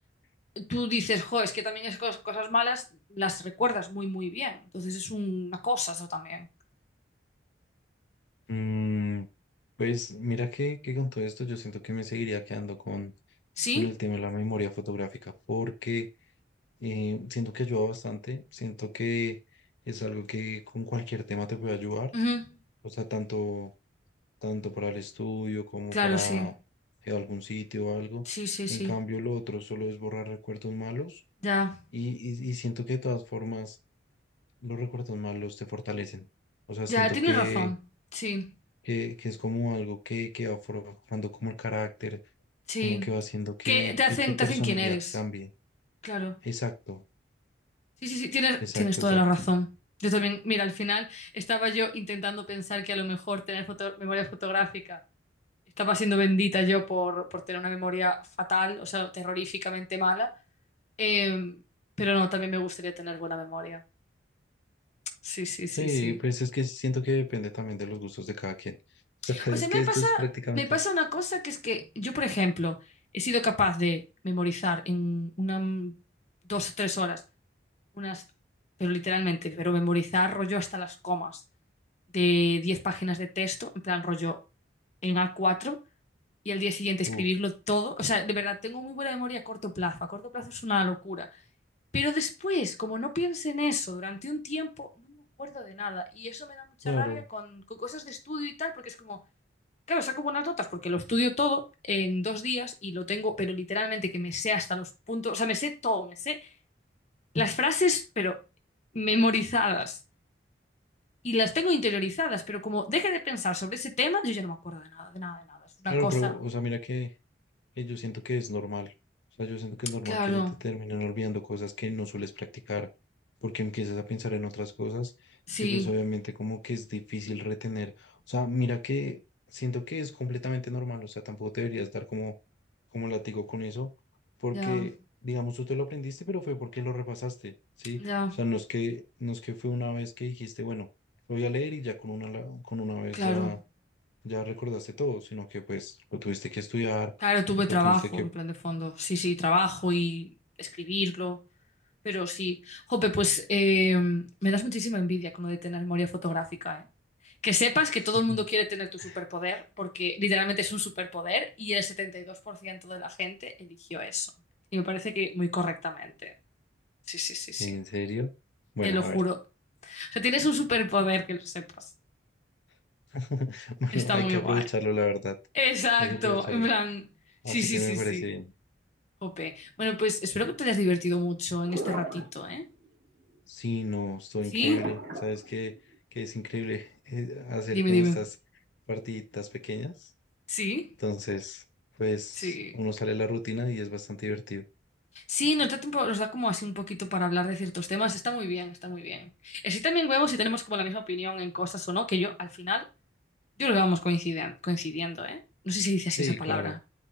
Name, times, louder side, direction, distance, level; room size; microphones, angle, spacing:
voice 1, 0.6-2.8 3.1-6.5 13.6-13.9 22.1-22.4 25.9-26.5 28.3-29.0 31.4-31.8 36.9-37.8 38.1-38.5 42.7-43.1 43.6-45.2 46.0-46.4 48.0-49.7 50.0-55.0 55.8-60.3 61.0-61.6 62.0-63.8 65.2-66.2 69.3-70.2 70.5-72.8 73.1-76.0 76.5-77.2 78.0-78.2 78.8-81.4 82.1-84.4 85.0-85.8 86.4-91.3 91.9-96.6 97.0-99.2 99.9-106.5 107.3-108.4 108.9-110.0 111.2-116.3 120.0-120.5 125.5-125.9 134.5-134.9 138.0-138.4 143.1-143.6 147.2-150.3 150.6-151.4 152.0-156.8 157.4-164.3 164.7-166.3 167.1-167.7 168.8-169.4 169.8-171.9 173.9-174.6 175.6-177.1 177.5-178.2 179.2-182.6 184.5-184.8 187.7-188.2 190.5-190.9 192.4-192.8 195.3-202.9 203.6-205.4 205.6-206.8, left 2 dB, 40° left, 1.0 m, -29 dB
voice 2, 8.5-9.3 9.8-13.1 13.7-16.1 16.8-19.4 19.9-22.1 22.8-23.7 24.4-26.5 27.0-28.2 28.7-31.2 31.9-33.8 34.6-36.3 36.7-37.7 38.9-42.2 42.8-45.5 46.4-47.0 48.6-49.2 65.7-68.8 69.2-70.8 87.1-87.2 96.8-97.2 115.9-117.1 117.8-118.9 119.4-122.9 123.4-125.1 125.6-129.2 129.5-132.3 132.9-133.9 134.4-134.9 135.2-137.5 137.8-138.1 138.4-140.9 141.3-143.6 144.2-147.1 147.7-148.3 158.3-158.4 159.0-159.2 167.6-168.3 168.8-169.2 173.1-175.4 176.0-176.7 177.4-178.5 183.5-185.7 186.1-188.3 188.9-190.1 191.0-191.6 192.0-194.6 206.2-206.8, left 3 dB, 85° left, 0.7 m, -32 dB
Underwater Movement, 181.6-182.3 182.6-182.9 184.6-186.0, right 1 dB, 60° right, 2.8 m, -35 dB
9.9 x 4.4 x 2.6 m
head